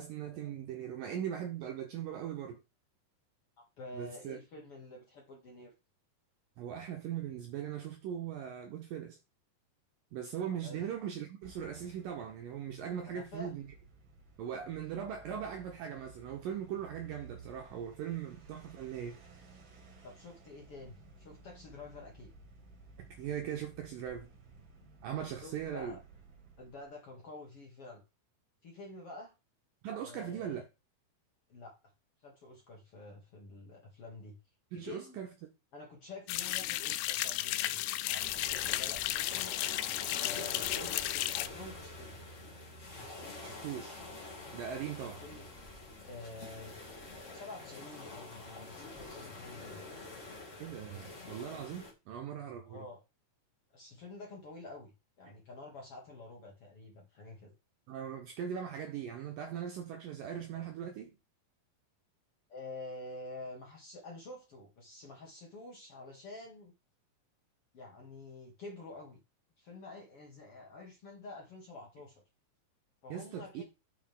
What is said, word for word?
حاسس انها تيم دينيرو، مع اني بحب الباتشينو بقى قوي برضه. طب بس ايه الفيلم اللي بتحبه لدينيرو؟ هو احلى فيلم بالنسبه لي انا شفته هو جود فيلس. بس هو مش دينيرو، مش العنصر الاساسي فيه طبعا، يعني هو مش اجمد حاجه انا في فيلم فاهم. دينيرو. هو من رابع رابع اجمد حاجه مثلا، هو الفيلم كله حاجات جامده بصراحه، هو فيلم تحفه فنيه. طب شفت ايه تاني؟ شفت تاكسي درايفر اكيد. كده كده شفت تاكسي درايفر، عمل شفت شخصيه لل- بقى، ده ده كان قوي فيه فعلا. في فيلم بقى. خد اوسكار في دي ولا آه لا؟ لا، خدش اوسكار في في الافلام دي. في خدش فيلم اوسكار في انا كنت شايف ان هو ياخد اوسكار بقى في ال- على المسلسل ده، لا فيلم اتلانتس تو. شفتوش، ده قديم طبعا. فيلم آه سبعة وتسعين او او ستة وتسعين حاجه زي كده. ايه ده؟ والله العظيم انا اول مره اعرف الحوار ده. اه بس الفيلم ده كان طويل قوي، يعني كان اربع ساعات الا ربع تقريبا حاجه كده. انا مشكلتي بقى مع الحاجات دي، يعني انت عارف ان انا لسه ما اتفرجتش على ايرش مان لحد دلوقتي. آه ما حس انا شفته بس ما حسيتوش علشان يعني كبروا قوي. فيلم ايرش مان ده ألفين وسبعتاشر، يا اسطى فهم كده. تقيل،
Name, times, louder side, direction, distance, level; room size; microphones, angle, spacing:
voice 1, 0.0-2.6 3.9-4.4 6.6-9.2 10.1-13.6 14.4-19.2 23.0-24.3 25.0-26.0 29.8-30.7 34.7-35.3 43.4-44.0 44.5-45.2 50.6-52.9 57.9-61.2 73.1-73.6, right 9 dB, 80° right, 2.0 m, -40 dB
voice 2, 3.6-5.7 10.6-10.8 13.1-13.5 20.0-22.3 25.4-26.0 26.6-28.0 28.6-29.3 29.9-30.6 31.5-31.8 32.2-34.4 34.7-35.2 35.7-39.8 40.2-42.3 45.0-45.4 46.0-46.8 47.3-49.8 52.7-53.0 53.7-54.9 55.2-57.5 62.5-66.7 67.7-69.2 69.6-72.2 73.0-73.6, left 2 dB, 50° left, 1.9 m, -48 dB
sound 1, 11.4-26.9, right 4 dB, 45° right, 2.4 m, -56 dB
sound 2, 36.3-41.5, left 15 dB, 85° left, 2.6 m, -34 dB
sound 3, 38.1-51.9, left 2 dB, 30° left, 1.5 m, -46 dB
8.7 x 6.3 x 3.6 m
omnidirectional pair, 4.9 m